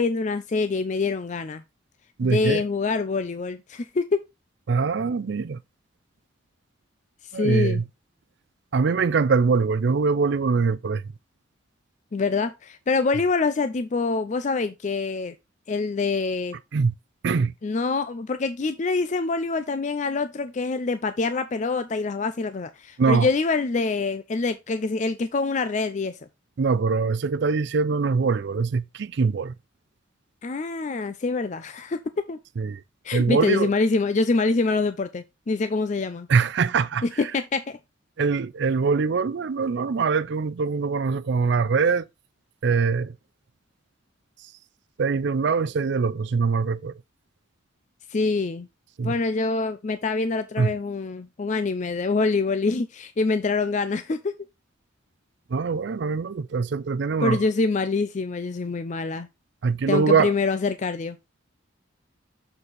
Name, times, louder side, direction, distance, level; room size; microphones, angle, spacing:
voice 1, 0.0-1.6 2.2-4.2 7.2-7.8 12.1-15.3 15.7-16.6 17.6-26.2 30.4-32.4 33.0-36.3 37.0-37.8 48.1-48.7 49.0-54.3 57.2-59.3 59.9-61.2, left 3 dB, 35° left, 0.4 m, -25 dB
voice 2, 2.2-2.6 4.7-5.6 7.3-7.8 8.7-11.0 16.7-16.9 17.2-17.5 23.0-23.3 26.6-29.5 32.6-32.8 33.1-33.7 36.3-37.0 38.2-42.0 42.6-43.1 45.0-46.9 49.0-49.1 50.6-50.7 55.5-57.4 59.6-60.3, right 5 dB, 60° right, 0.4 m, -23 dB
6.7 x 4.4 x 4.1 m
head